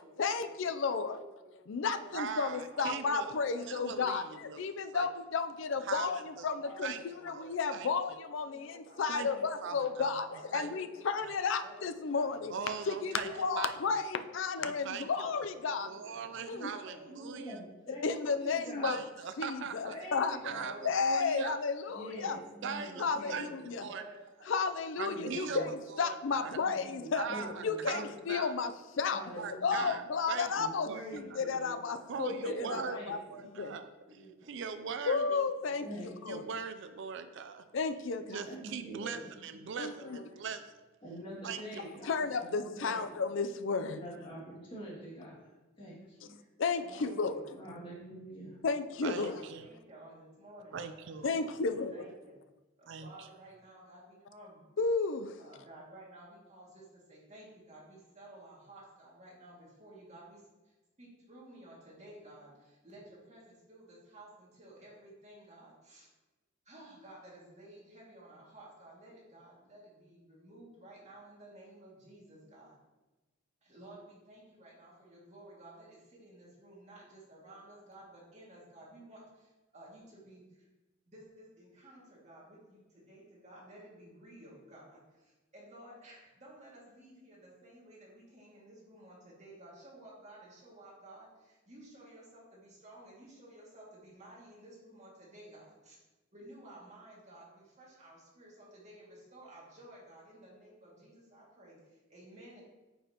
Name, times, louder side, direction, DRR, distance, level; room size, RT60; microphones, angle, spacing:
voice 1, 0.2-1.2 1.7-10.3 10.5-12.5 12.8-15.9 16.5-16.7 17.9-19.0 19.4-22.4 23.0-23.8 24.5-25.7 26.0-33.8 35.1-36.5 37.7-38.5 39.8-40.2 42.0-44.0 46.6-47.4 48.6-49.4 51.2-51.9 54.8-55.4, left 5 dB, 65° left, 10 dB, 0.5 m, -33 dB
voice 2, 0.8-1.5 1.9-2.1 2.7-3.6 5.8-7.3 7.7-11.3 11.6-12.5 13.1-13.4 15.1-16.5 16.8-17.3 20.4-21.0 23.7-24.5 27.3-27.6 29.0-29.3 31.3-31.6 34.1-34.9 35.7-36.1 38.3-38.6 39.7-40.4 41.3-41.5 44.4-44.9 46.8-47.4 49.1-52.4 52.8-54.6 55.4-66.1 66.7-72.8 73.6-80.7 81.1-96.0 96.3-102.6, right 1 dB, 35° right, -5 dB, 2.2 m, -54 dB
voice 3, 2.1-3.3 3.7-4.6 4.9-5.1 5.9-6.5 6.8-7.0 7.3-7.9 9.0-9.3 9.6-10.1 10.5-10.7 12.5-13.8 14.6-15.3 15.8-17.6 18.8-20.0 20.4-21.6 22.6-23.5 23.8-24.0 25.0-26.6 27.1-28.5 29.4-30.0 30.3-30.5 30.9-31.0 31.3-31.4 32.1-33.0 33.3-33.9 34.5-35.4 36.2-37.6 38.3-39.9 40.4-40.6 41.4-41.9 49.0-49.7 50.7-51.3 52.9-53.3, right 6 dB, 65° right, 9 dB, 0.4 m, -40 dB
voice 4, 16.3-16.7 17.0-18.9 19.9-20.6 21.9-23.7 25.1-25.7 26.6-28.1 29.1-29.9 30.5-33.4 35.8-36.4 38.4-39.3 39.5-39.6 41.0-43.1 43.9-45.3 45.8-46.4 47.5-48.6, right 1 dB, 25° left, -5 dB, 2.2 m, -46 dB
8.6 x 5.4 x 2.9 m, 1.1 s
head